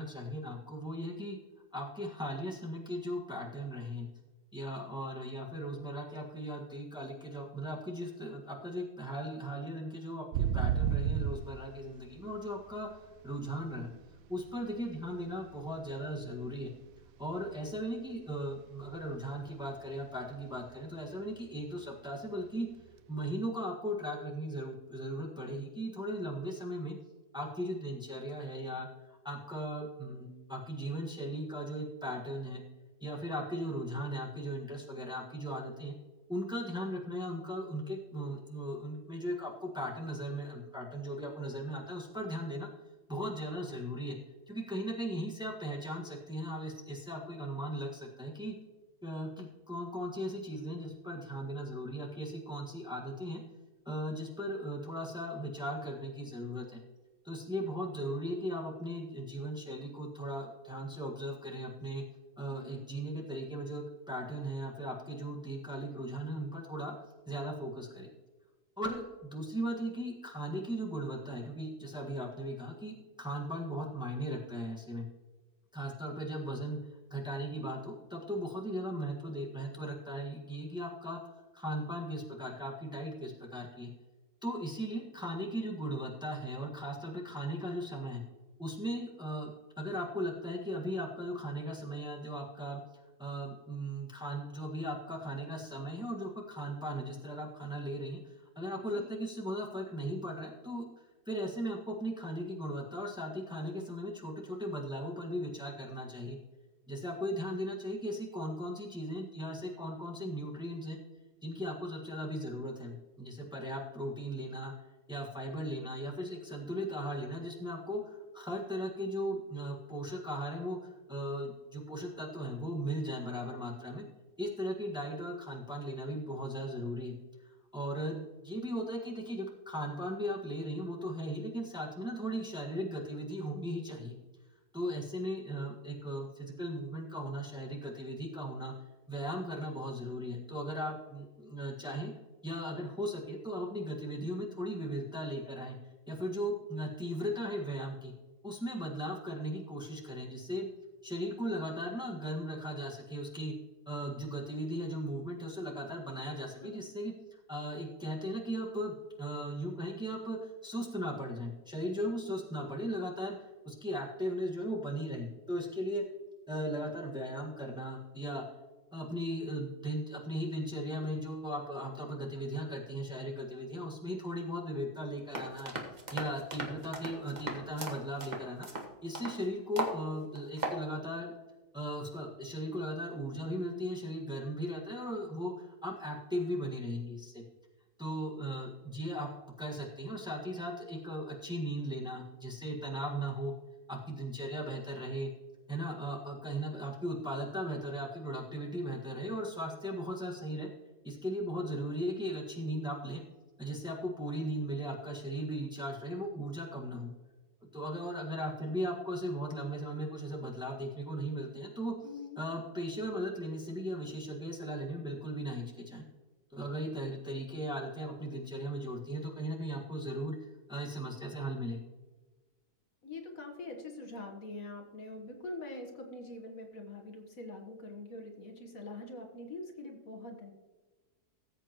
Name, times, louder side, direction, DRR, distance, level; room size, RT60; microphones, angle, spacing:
voice 1, 0.0-1.4 1.7-4.1 4.5-13.9 14.3-16.7 17.2-22.7 23.1-27.0 27.3-32.6 33.0-35.9 36.3-42.7 43.1-44.2 44.5-48.6 49.0-53.4 53.8-56.8 57.2-62.0 62.4-66.9 67.3-68.1 68.8-75.1 75.7-76.8 77.1-81.2 81.5-83.9 84.4-88.2 88.6-92.8 93.2-98.2 98.5-100.9 101.2-106.4 106.9-111.0 111.4-114.7 115.1-124.1 124.4-127.1 127.7-134.2 134.7-138.7 139.1-142.1 142.4-145.8 146.1-148.1 148.4-150.7 151.0-153.5 153.9-166.0 166.5-168.4 168.9-175.7 176.1-178.7 179.0-181.3 181.7-187.4 188.0-189.3 189.6-193.5 193.9-195.3 195.7-200.7 201.0-203.2 203.6-207.1 207.7-212.0 212.4-216.0 216.5-221.8, equal, 5° right, -1 dB, 1.5 m, -37 dB
sound 1, 10.3-13.6 14.0-16.2 16.5-16.9 17.2-19.1 19.4-19.5 19.8-20.2 20.6-20.7 22.9-23.0, right 9 dB, 70° right, 1.0 m, -33 dB
voice 2, 62.5-62.9 98.9-99.1 156.6-156.9 212.0-212.4 223.0-230.5, left 2 dB, 60° left, 2 dB, 1.7 m, -44 dB
sound 2, 175.3-179.4 179.8-180.0 180.4-180.8, right 2 dB, 30° right, 1.3 m, -37 dB
18.5 x 8.2 x 3.0 m, 1.2 s
omnidirectional pair, 1.7 m